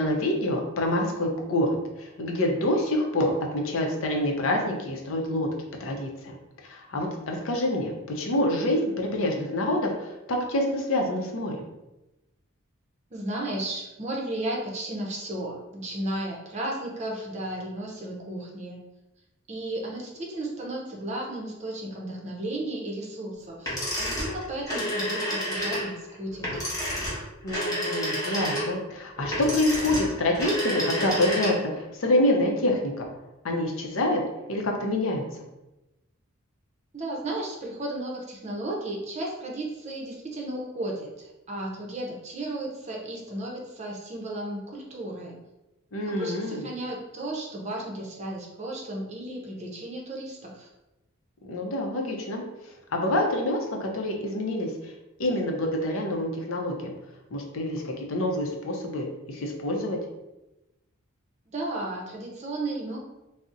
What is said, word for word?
Видео про морской город, где до сих пор отмечают старинные праздники и строят лодки по традициям. А вот расскажи мне, почему жизнь прибрежных народов так тесно связана с морем? Знаешь, море влияет почти на все, начиная от праздников до ремесел и кухни. И оно действительно становится главным источником вдохновения и ресурсов. Именно поэтому традиции созданы без скутиков. Мгм, ясно. А что происходит с традициями, когда появляется современная техника? Они исчезают или как-то меняются? Да, знаешь, с приходом новых технологий часть традиции действительно уходит, а другие адаптируются и становятся символом культуры. Обычно М, сохраняют то, что важно для связи с прошлым или привлечения туристов. Ну да, логично. А бывают ремесла, которые изменились именно благодаря новым технологиям? Может, появились какие-то новые способы их использовать? Да, традиционные ремесла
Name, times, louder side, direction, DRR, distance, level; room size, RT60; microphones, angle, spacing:
voice 1, 0.0-5.5 5.8-6.4 6.6-11.6 27.4-33.1 33.4-34.2 34.5-35.2 45.9-46.7 51.4-52.4 52.9-54.9 55.2-56.9 57.3-60.0, left 1 dB, 75° left, 1 dB, 0.6 m, -27 dB
voice 2, 13.1-18.8 19.5-27.0 36.9-45.4 46.1-50.7 61.5-63.0, right 1 dB, 35° right, -1 dB, 0.6 m, -34 dB
sound 1, 23.6-31.8, equal, 15° left, 0.9 m, -29 dB
3.9 x 2.0 x 2.5 m, 0.97 s
head